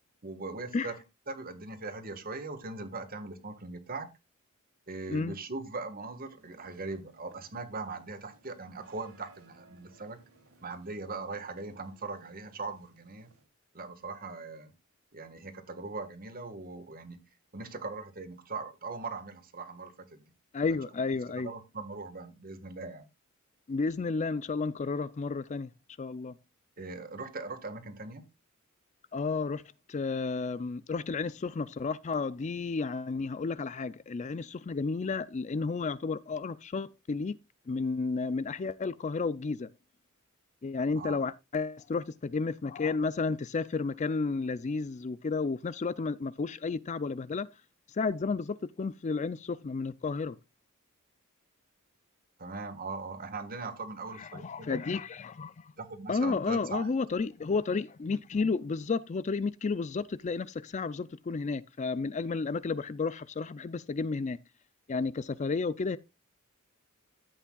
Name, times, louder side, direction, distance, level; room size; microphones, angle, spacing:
voice 1, 0.2-4.1 4.9-10.2 10.6-13.3 13.7-14.7 15.1-17.2 17.5-20.3 20.7-20.8 21.4-23.1 26.8-28.2 41.0-41.2 52.4-54.8 55.8-56.9, right 3 dB, 45° right, 1.5 m, -40 dB
sound 1, 6.4-13.4, right 2 dB, 70° right, 2.7 m, -61 dB
voice 2, 20.5-21.5 23.7-25.7 26.0-26.4 29.1-29.6 29.9-37.3 37.7-39.7 40.6-47.5 47.9-50.4 54.2-55.7 56.1-64.4 64.9-66.0, left 4 dB, 35° left, 0.4 m, -32 dB
13.5 x 8.3 x 2.3 m
head